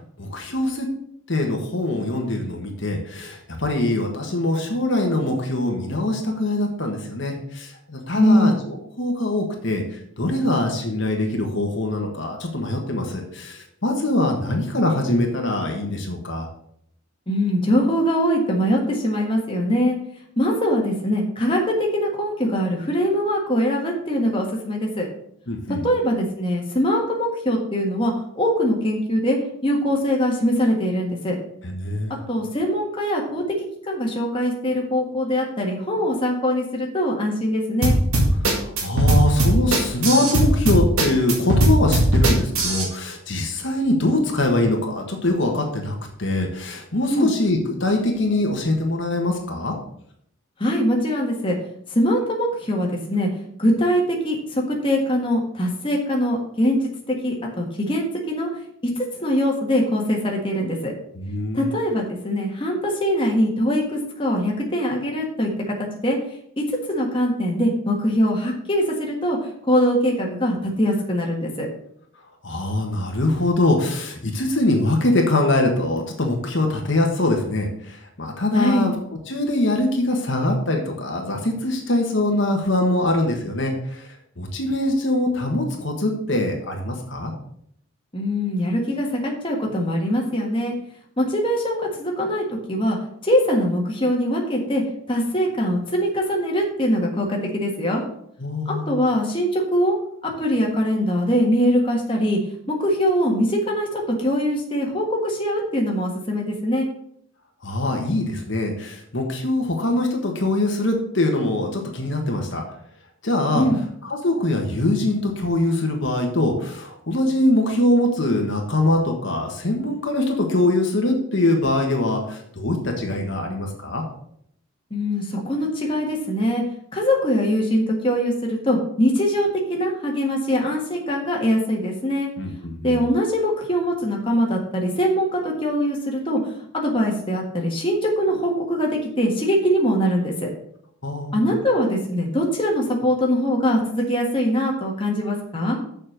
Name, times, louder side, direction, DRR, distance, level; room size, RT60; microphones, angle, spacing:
voice 1, 0.2-0.9 1.3-9.8 10.2-16.5 25.5-25.8 31.6-32.2 38.5-49.7 61.1-61.7 72.4-78.9 79.3-84.1 84.4-87.3 98.4-98.9 107.6-112.6 113.2-113.7 114.0-124.0 132.4-133.1 141.0-141.4, left 1 dB, 60° left, 2 dB, 1.4 m, -23 dB
voice 2, 8.1-8.5 17.3-20.0 20.4-25.1 25.8-31.4 32.3-33.4 33.9-38.0 47.1-47.3 50.6-51.5 51.9-53.3 53.6-58.5 59.0-60.9 61.5-66.2 66.6-69.4 69.6-71.7 78.5-78.9 88.1-90.7 91.2-93.0 93.2-94.8 95.1-98.0 98.6-100.0 100.2-102.4 102.7-106.9 113.5-113.8 124.9-126.6 126.9-132.3 132.8-136.4 136.7-140.5 141.3-145.8, equal, 25° left, -1 dB, 1.6 m, -22 dB
sound 1, 37.8-42.9, right 1 dB, 85° right, 2.1 m, -18 dB
7.0 x 5.4 x 6.5 m, 0.69 s
head